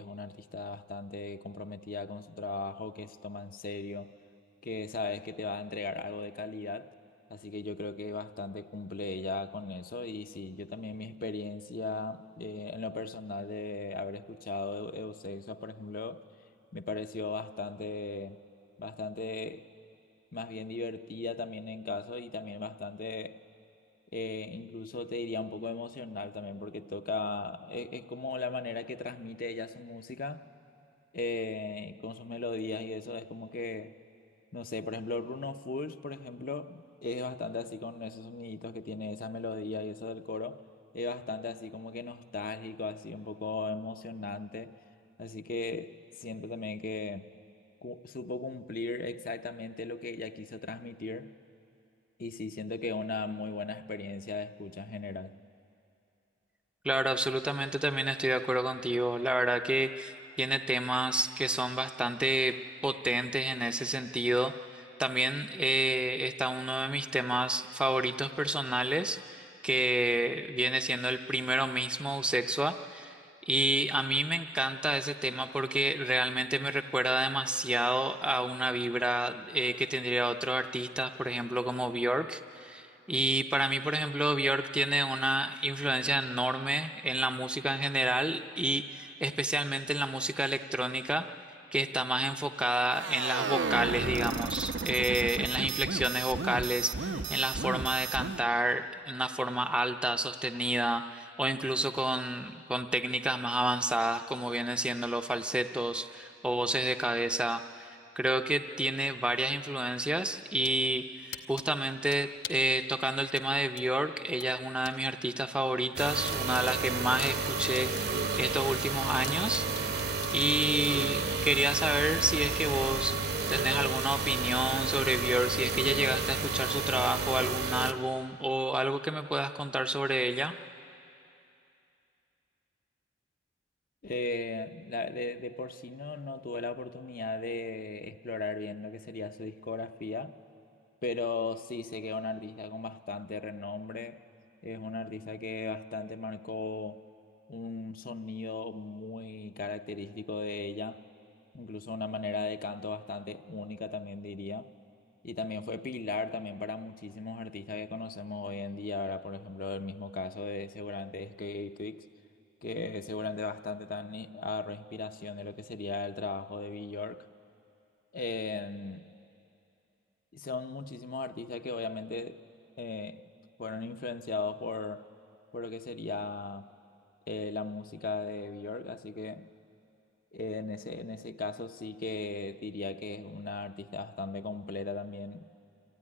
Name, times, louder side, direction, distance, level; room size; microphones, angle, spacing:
voice 1, 0.0-4.1 4.6-6.9 7.3-16.2 16.7-18.4 18.8-19.6 20.3-23.4 24.1-30.5 31.1-34.0 34.5-40.6 40.9-44.8 45.2-47.3 47.8-51.3 52.2-55.3 134.0-140.4 141.0-144.2 144.6-147.0 147.5-151.0 151.5-154.7 155.2-162.0 162.6-167.3 168.1-169.0 170.3-172.4 172.8-173.3 173.6-175.0 175.5-176.7 177.3-179.5 180.3-185.4, left 3 dB, 50° left, 0.6 m, -37 dB
voice 2, 56.8-62.6 62.8-73.2 73.5-91.3 91.7-107.9 108.2-130.6, right 1 dB, 5° right, 0.5 m, -30 dB
sound 1, 92.9-98.4, right 4 dB, 85° right, 0.8 m, -33 dB
sound 2, 110.3-110.8 111.3-112.7 113.3-115.0 115.4-115.5 115.8-115.9 116.3-118.2 118.6-118.7 119.2-121.0, left 8 dB, 85° left, 1.0 m, -43 dB
sound 3, 116.0-127.9, right 4 dB, 60° right, 1.0 m, -31 dB
26.0 x 15.5 x 9.7 m
head